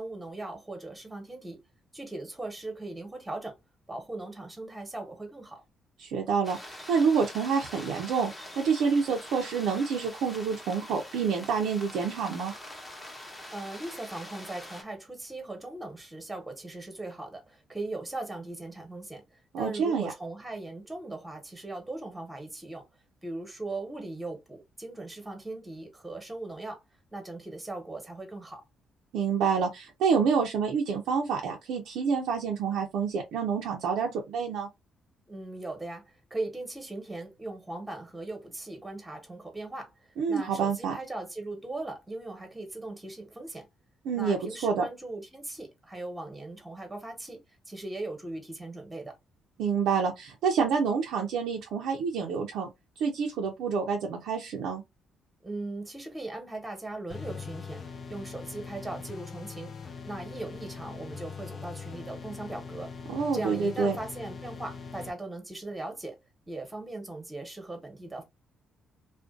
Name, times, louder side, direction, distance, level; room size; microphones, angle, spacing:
voice 1, 0.0-1.6 1.9-3.6 3.9-5.6 13.5-22.8 23.2-26.8 27.1-28.6 35.3-39.9 40.3-43.7 44.1-47.4 47.7-49.1 55.4-62.9 63.3-66.2 66.5-68.2, right 2 dB, 10° right, 1.0 m, -39 dB
voice 2, 6.0-12.5 19.5-20.1 29.1-34.7 40.2-40.9 44.1-44.8 49.6-52.7 53.0-54.8 63.1-64.0, right 6 dB, 85° right, 0.5 m, -28 dB
sound 1, 6.4-14.8, left 1 dB, 15° left, 0.9 m, -44 dB
sound 2, 57.1-65.1, left 5 dB, 45° left, 0.4 m, -42 dB
2.5 x 2.1 x 2.4 m
cardioid pair, 90°, 0 cm